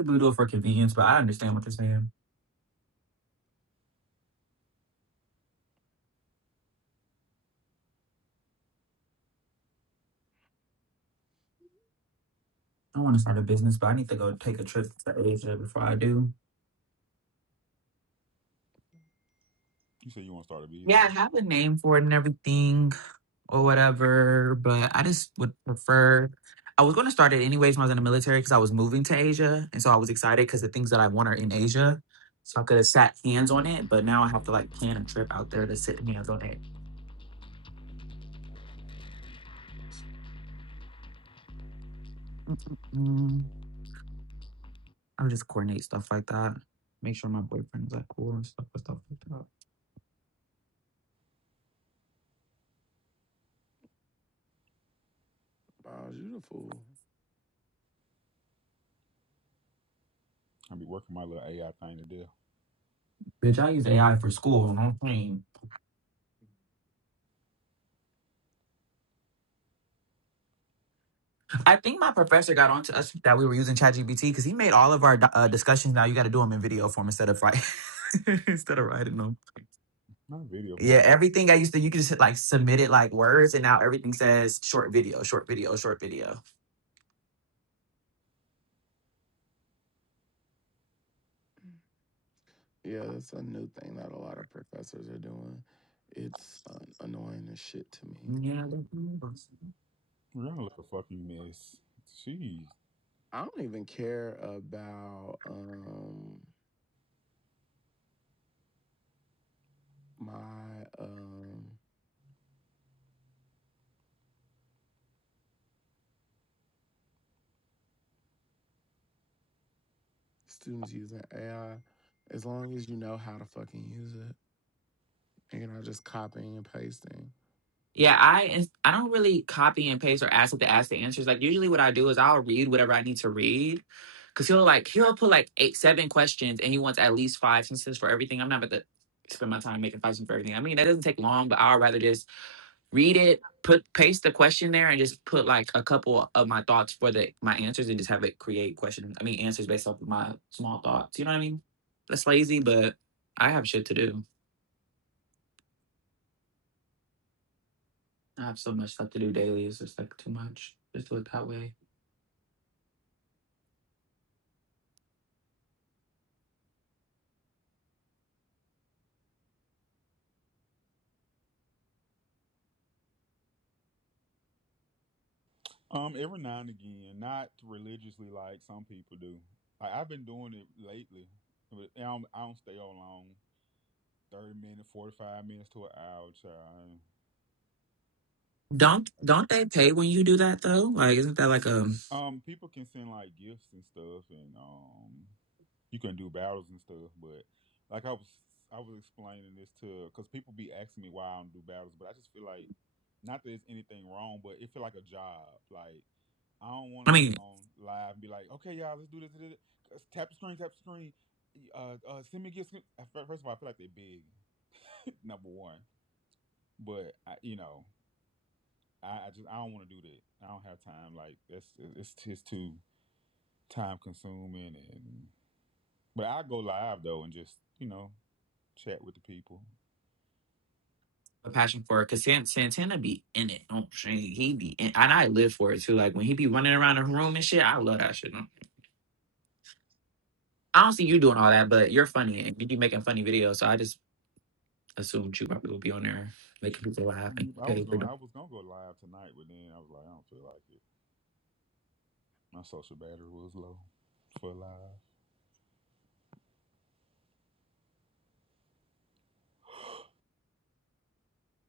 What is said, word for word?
We do it for convenience, but I understand what they're saying. I want to start a business, but I need to go take a trip to Asia before I do. You said you want to start a business? Yeah, I have a name for it and everything or whatever, but I just would prefer... I was going to start it anyways when I was in the military because I was moving to Asia, and so I was excited because the things that I want are in Asia, so I could have sat hands on it, but now I have to like plan a trip out there to sit hands on it. Mm-mm. I would just coordinate stuff like that. Make sure my boyfriend's like cool and stuff, stuff like that. Wow, you the fool. I be working my little A I thing to do. Bitch, I use A I for school and I'm playing. I think my professor got on to us that we were using ChatGPT because he made all of our uh, discussions now you got to do them in video form instead of write instead of writing them. Not video form. Yeah, everything I used to, you could just like submit it like words, and now everything says short video, short video, short video. Yeah, that's a new thing that a lot of professors are doing. It's uh, annoying as shit to me. Yeah, that's really a fucking mess. Jeez. I don't even care about um my um students using A I as long as you know how to fucking use it and you're not just copying and pasting. Yeah, I I don't really copy and paste or ask it to ask the answers. Like usually what I do is I'll read whatever I need to read. Cause he'll like he'll put like eight, seven questions and he wants at least five sentences for everything. I'm not about to spend my time making five sentences for everything. I mean, that doesn't take long, but I'll rather just read it, put paste the question there and just put like a couple of my thoughts for the my answers and just have it create questions. I mean answers based off of my small thoughts. You know what I mean? That's lazy, but I have shit to do. I have so much stuff to do daily. It's just like too much. Just do it that way. Um, every now and again, not religiously like some people do. Like I've been doing it lately, but I don't, I don't stay on long. Thirty minutes, forty-five minutes to an hour, child. Don't don't they pay when you do that though? Like, isn't that like a um? People can send like gifts and stuff, and um, you can do battles and stuff. But like I was, I was explaining this to because people be asking me why I don't do battles, but I just feel like not that there's anything wrong, but it feel like a job. Like I don't want to I mean, be on live and be like, okay, y'all, let's do this. this, this. Tap the screen, tap the screen. Uh, uh, send me gifts. First of all, I feel like they're big. Number one, but I, you know. I, I just I don't want to do that. I don't have time. Like it's it's it's too time consuming, and but I go live though and just you know chat with the people. A passion for it because Santana be in it. Oh, he be in, and I live for it too. Like when he be running around the room and shit, I love that shit. I don't see you doing all that, but you're funny and you be making funny videos, so I just assumed you probably would be on there making people laugh. And I was gonna, I was gonna go live tonight, but then I was like, I don't feel like it. My social battery was low for live.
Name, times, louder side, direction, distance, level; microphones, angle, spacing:
voice 1, 0.0-2.1 12.9-16.3 20.9-23.1 23.5-26.3 26.8-32.0 32.5-36.6 42.5-43.5 45.2-46.6 47.0-48.5 48.9-49.0 49.3-49.4 63.4-65.4 71.5-79.4 80.8-86.4 98.3-99.3 99.6-99.7 128.0-138.8 139.3-151.6 152.1-152.9 153.4-154.2 158.4-161.7 188.7-192.1 207.1-207.4 231.4-238.5 240.7-243.9 245.0-246.3 246.6-248.1, right 5 dB, 85° right, 0.9 m, -24 dB
voice 2, 20.0-21.1 33.4-33.7 60.7-62.3 65.7-65.8 80.3-81.1 94.4-94.5 100.3-101.8 102.1-102.7 105.4-105.5 109.9-110.1 112.2-112.3 145.4-145.5 175.6-179.4 179.8-181.3 181.7-183.3 184.3-187.0 192.1-195.3 195.9-197.4 197.9-198.4 198.7-202.7 203.2-206.0 206.6-207.1 207.4-209.6 209.9-211.1 211.5-214.3 214.7-215.8 216.8-217.8 219.0-222.8 223.7-225.3 226.1-227.5 227.8-228.1 228.8-229.7 242.3-242.4 246.7-246.8 247.3-250.8 252.5-253.8 254.3-255.0 259.6-260.1, right 2 dB, 25° right, 6.7 m, -44 dB
sound 1, 33.5-44.9, equal, 25° left, 3.8 m, -45 dB
voice 3, 55.8-56.8 91.6-91.8 92.5-98.4 103.3-106.5 110.2-111.8 120.5-124.3 125.5-127.3, equal, 5° right, 2.4 m, -43 dB
head